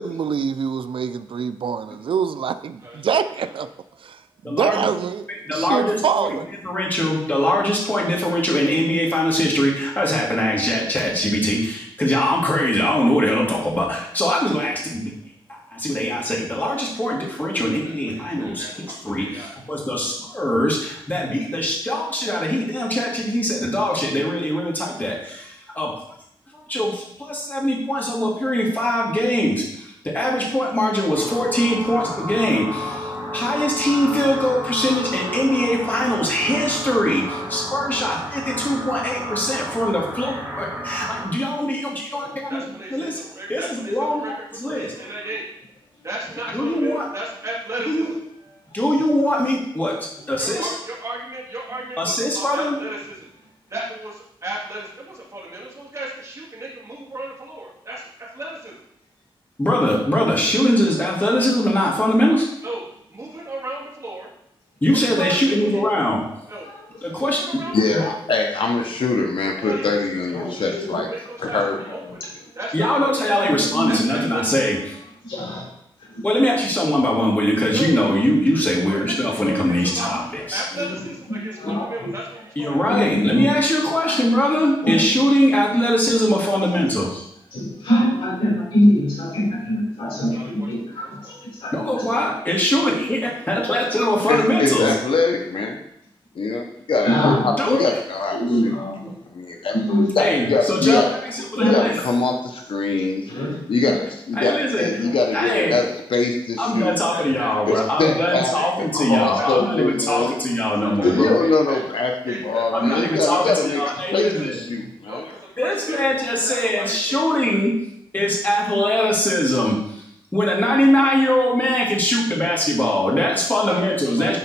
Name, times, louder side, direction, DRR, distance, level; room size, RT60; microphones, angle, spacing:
voice 1, 0.0-3.7 4.0-5.2 5.5-6.5, right 7 dB, 70° right, 12 dB, 0.4 m, -25 dB
voice 2, 2.8-3.7 17.5-19.6 42.5-44.3 44.6-45.5 46.0-48.2 50.4-53.3 53.7-58.8 62.6-62.8 63.1-64.3 64.9-66.1 66.5-66.7 67.1-68.2 69.4-70.0 70.5-72.2 72.5-73.5 73.9-74.7 77.7-78.0 78.8-80.1 80.5-83.3 90.3-90.7 91.0-91.3 106.8-107.8 108.2-108.3 108.5-108.7 109.1-109.5 110.0-111.8 112.2-113.5 113.8-114.5 115.0-117.6 121.0-121.3 123.7-123.8 124.2-124.4, right 1 dB, 30° right, -5 dB, 2.4 m, -34 dB
voice 3, 4.4-4.9 5.4-15.1 15.5-25.9 26.7-42.6 42.9-43.2 43.5-44.2 44.5-44.9 46.5-47.1 47.9-48.1 48.7-49.9 50.3-50.7 52.0-52.8 59.6-62.5 64.8-66.2 67.0-67.4 67.9-68.0 72.7-74.8 76.2-80.2 80.5-80.6 82.6-87.2 91.7-94.9 97.6-97.9 100.2-101.9 104.4-104.9 105.3-105.9 106.6-111.4 112.7-114.6 115.6-117.7 118.1-120.0 120.3-124.4, left 1 dB, 20° left, -3 dB, 2.3 m, -21 dB
sound 1, 31.1-41.2, equal, 10° right, 2.4 m, -31 dB
voice 4, 44.7-45.3 45.9-46.1 48.7-48.8 50.3-50.4 60.9-61.0 66.1-66.2 66.6-67.0 67.7-68.0 69.7-69.8 70.3-71.0 71.5-72.2 73.4-74.0 74.6-74.7 75.2-75.7 76.0-76.2 79.0-79.8 80.8-81.0 81.3-82.1 82.8-83.5 84.0-85.3 86.2-86.7 87.5-92.3 97.0-97.5 97.9-98.0 98.3-99.1 99.7-100.5 101.5-101.9 102.3-102.4 103.3-104.0 104.9-105.1, equal, 90° left, -4 dB, 3.5 m, -25 dB
voice 5, 67.7-71.1 71.4-71.8 94.2-95.8 96.3-98.7 99.3-99.7 100.2-101.2 101.7-103.3 103.7-107.0 107.7-108.6 108.9-110.3 111.0-113.8 114.1-115.3, left 3 dB, 70° left, 3 dB, 0.9 m, -22 dB
10.5 x 4.3 x 4.3 m, 0.75 s
wide cardioid pair, 120°, 9 cm